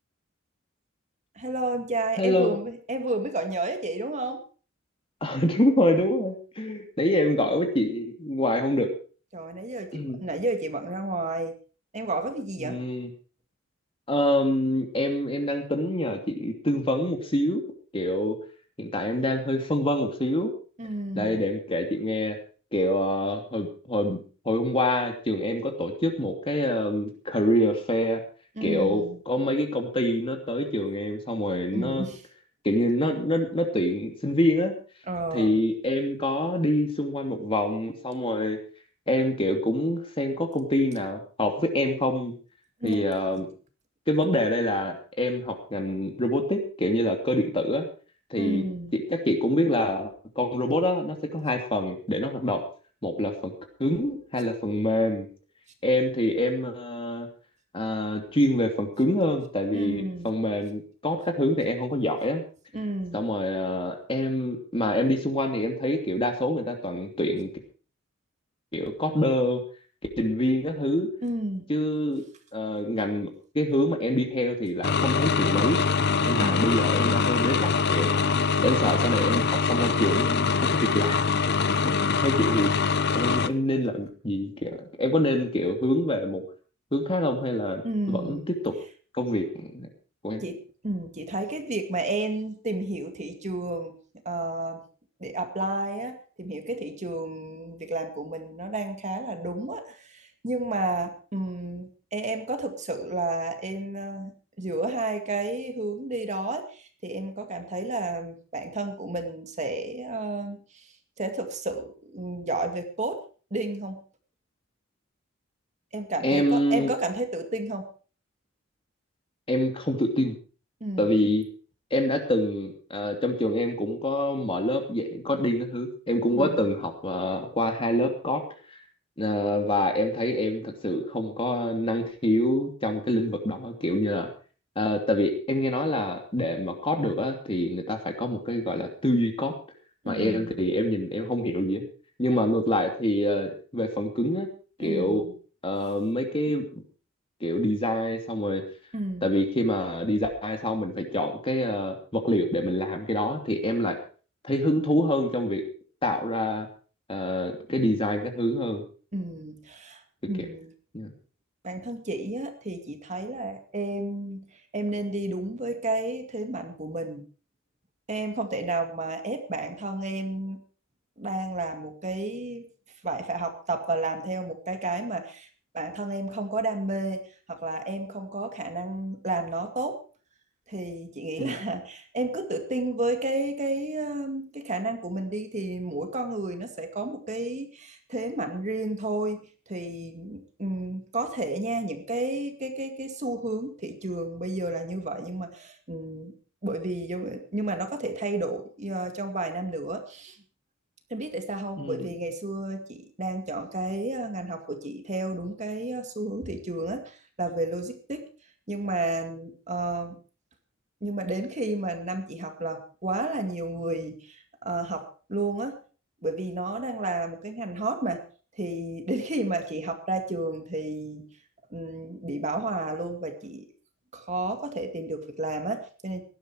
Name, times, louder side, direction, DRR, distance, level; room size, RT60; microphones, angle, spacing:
voice 1, 1.4-4.4 9.3-11.5 11.9-12.8 20.8-21.4 28.6-29.2 31.7-32.2 35.1-35.5 42.8-43.0 48.4-48.9 59.7-60.3 62.7-63.2 71.2-71.7 76.3-76.7 87.8-88.5 90.4-94.0 94.3-94.8 95.2-110.9 111.2-113.2 113.5-114.0 115.9-117.9 120.8-121.2 126.3-126.7 140.0-140.5 144.8-145.3 148.9-149.3 159.1-160.0 160.3-160.7 161.6-164.4 164.7-167.2 168.1-170.6 171.2-172.7 173.0-175.5 175.7-180.0 180.7-196.3 196.6-200.4 201.1-208.3 208.7-210.2 211.0-215.8 216.2-218.2 218.5-221.3 221.7-223.7 224.1-226.2, right 2 dB, 35° right, 6 dB, 2.1 m, -31 dB
voice 2, 2.2-2.6 5.2-8.9 9.9-10.2 12.6-13.1 14.1-17.6 17.9-18.4 18.8-20.5 21.1-22.4 22.7-28.2 28.6-32.1 32.6-34.7 35.3-38.6 39.1-42.3 42.8-43.5 44.1-47.9 48.3-48.6 49.1-52.6 53.0-53.5 53.8-55.3 55.8-57.3 57.7-62.4 63.1-67.5 68.7-69.6 70.2-71.1 71.7-72.2 72.5-73.3 73.5-75.8 76.3-78.2 78.6-81.5 81.8-81.9 82.2-82.7 83.1-86.4 86.9-87.8 88.1-88.4 88.6-88.7 89.1-89.9 90.2-90.4 116.2-116.9 119.5-120.3 121.0-121.4 121.9-128.4 128.7-128.8 129.2-134.3 134.7-139.5 140.1-141.8 142.2-144.5 144.8-145.2 145.6-146.6 147.4-148.6 149.2-154.0 154.4-155.6 156.0-156.7 157.1-158.8 160.4-160.5 160.9-161.1 181.4-181.6 201.8-202.1, left 1 dB, 25° left, 5 dB, 2.8 m, -26 dB
sound 1, 74.8-83.5, left 5 dB, 55° left, 0.8 m, -24 dB
18.0 x 12.0 x 4.7 m, 0.38 s
head